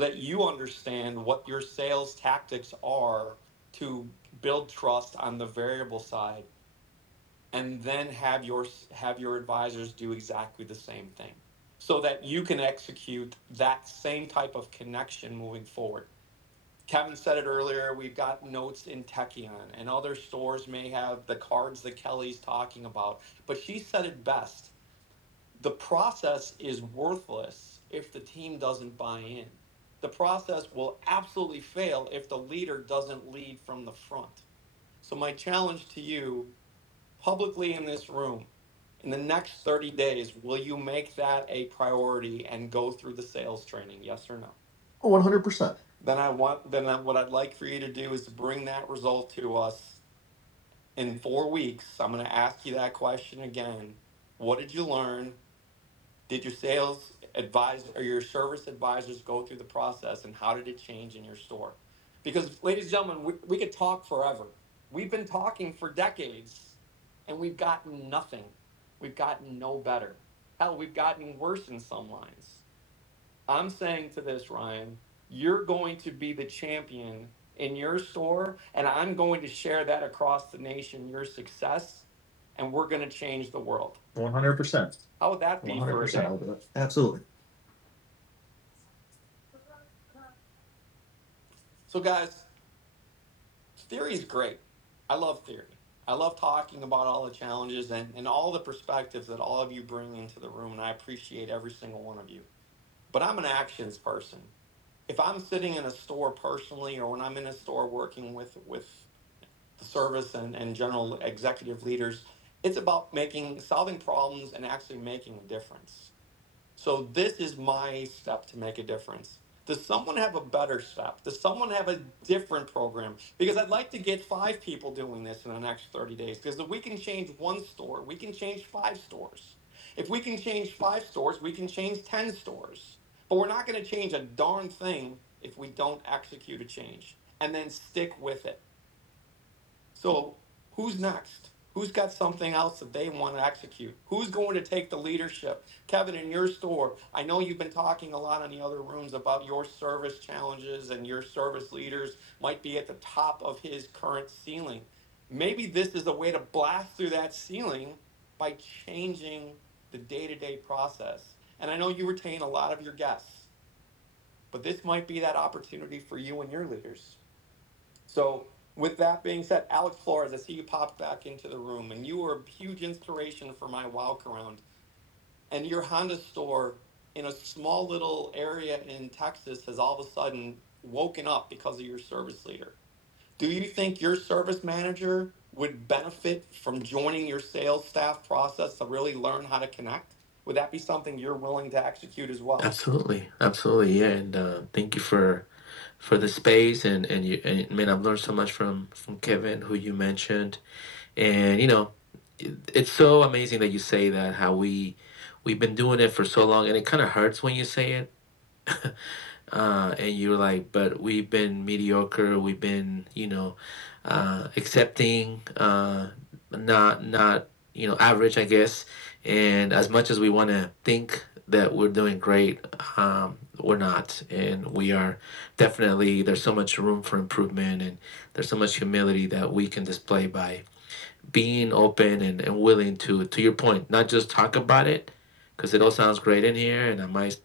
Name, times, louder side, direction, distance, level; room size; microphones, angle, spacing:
voice 1, 0.0-3.4 3.7-4.1 4.4-6.5 7.5-11.3 11.8-16.0 16.9-24.6 25.6-29.5 30.0-34.3 35.0-36.5 37.2-38.5 39.0-44.5 46.0-49.9 51.0-53.9 54.4-55.3 56.3-61.7 62.2-64.5 64.9-66.6 67.3-68.5 69.0-70.1 70.6-72.5 73.5-75.0 75.3-77.3 77.6-82.0 82.6-83.9 85.2-86.3 91.9-92.4 93.9-94.6 95.1-95.6 96.1-102.4 103.1-104.5 105.1-108.9 109.8-112.3 112.6-116.1 116.8-119.4 119.7-132.9 133.3-137.1 137.4-138.5 140.0-140.3 140.7-141.4 141.7-154.8 155.3-158.0 158.4-159.6 159.9-161.3 161.6-163.4 164.5-167.1 168.2-168.4 168.8-174.6 175.5-176.8 177.2-182.7 183.4-190.0 190.5-192.7, right 3 dB, 35° right, 0.5 m, -32 dB
voice 2, 45.0-45.7 84.2-84.9 85.6-87.2 89.7-89.8 90.2-90.3, equal, 15° left, 0.4 m, -26 dB
voice 3, 192.6-201.9 202.4-208.0 208.7-216.1 216.5-217.4 217.7-222.5 222.8-223.4 223.6-230.6 230.9-235.0 235.6-237.4, left 3 dB, 85° left, 0.6 m, -24 dB
3.0 x 2.7 x 3.6 m
head